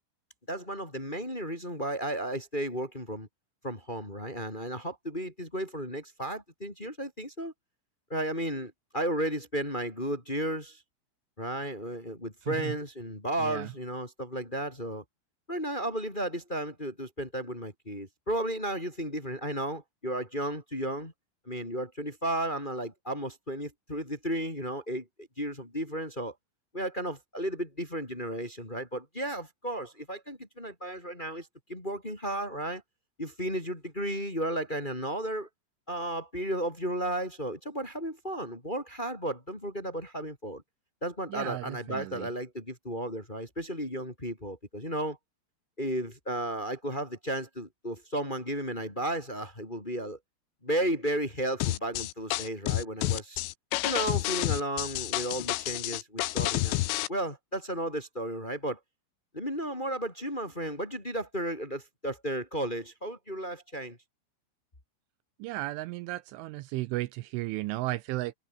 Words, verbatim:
That's one of the mainly reasons why I, I stay working from from home, right? And, and I hope to be this way for the next five to ten years. I think so, right? I mean, I already spent my good years, right, uh, with friends in Yeah. bars, you know, stuff like that. So right now, I believe that it's time to, to spend time with my kids. Probably now you think different. I know you are young, too young. I mean, you are twenty-five. I'm not like almost twenty, twenty-three, you know, eight, eight years of difference. So we are kind of a little bit different generation, right? But yeah, of course, if I can get you an advice right now, is to keep working hard, right? You finish your degree, you are like in another uh, period of your life. So it's about having fun. Work hard, but don't forget about having fun. That's one an, Yeah, an advice that I definitely. like to give to others, right? Especially young people, because you know, if uh, I could have the chance to, to if someone give him an advice, uh, it would be a very very helpful back on those days, right? When I was, you know, feeling along with all the changes with COVID. And well, that's another story, right? But let me know more about you, my friend. What you did after after college? How did your life change? Yeah, I mean that's honestly great to hear, you know. I feel like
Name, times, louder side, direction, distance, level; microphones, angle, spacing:
voice 1, 0.5-3.3 3.6-7.5 8.1-10.8 11.4-15.0 15.5-21.1 21.4-26.3 26.7-32.8 33.2-35.5 35.9-40.6 41.0-45.2 45.8-50.2 50.6-53.4 53.8-56.8 57.1-58.8 59.3-64.0, right 1 dB, 10° left, 2.8 m, -34 dB
voice 2, 41.3-42.3 65.4-68.3, right 19 dB, 85° right, 3.0 m, -34 dB
sound 1, 51.6-57.1, left 18 dB, 80° left, 3.4 m, -29 dB
omnidirectional pair, 6.0 m